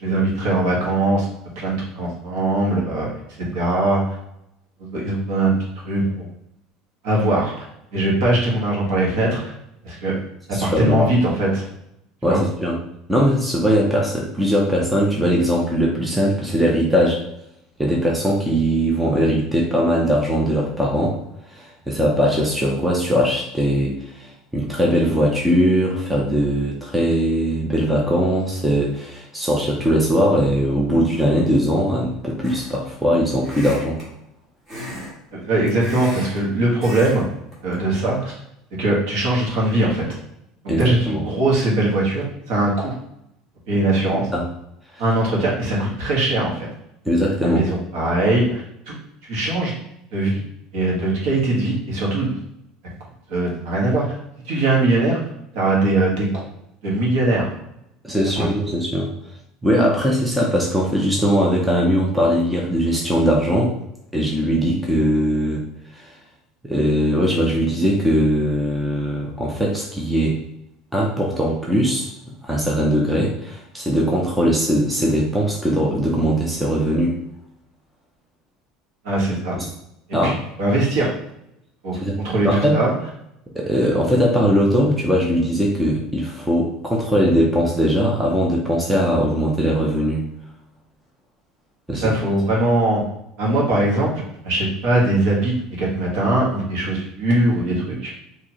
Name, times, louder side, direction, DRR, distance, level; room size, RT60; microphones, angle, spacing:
voice 1, 0.0-3.1 3.4-4.1 4.8-5.5 5.8-6.3 7.0-7.6 7.9-9.4 9.8-10.1 10.5-11.6 12.3-12.4 35.3-37.2 37.6-38.4 38.7-40.0 40.6-42.9 43.7-44.3 45.0-46.7 47.4-49.0 49.3-49.7 50.1-50.4 50.7-52.4 53.3-55.2 55.5-56.4 56.8-57.5 58.4-58.5 79.0-79.6 80.2-80.3 80.6-81.1 81.8-82.9 91.9-93.0 93.4-98.1, right 2 dB, 65° right, -3 dB, 1.3 m, -21 dB
voice 2, 10.5-11.1 12.2-12.8 13.1-17.2 17.8-21.2 21.5-34.0 40.7-41.2 44.3-44.5 44.9-45.0 47.1-47.6 58.0-59.1 59.6-63.7 64.1-65.7 65.9-66.1 66.6-70.4 70.9-72.1 72.4-77.2 80.1-80.4 82.0-82.8 83.6-90.2 91.9-92.1, equal, 5° right, -3 dB, 0.5 m, -20 dB
sound 1, 32.4-32.8 33.4-34.1 34.7-35.1 35.4-36.4 36.8-37.2 37.5-37.7, left 1 dB, 20° right, 1.3 m, -33 dB
4.4 x 2.8 x 2.9 m, 0.79 s
cardioid pair, 175°, 0 cm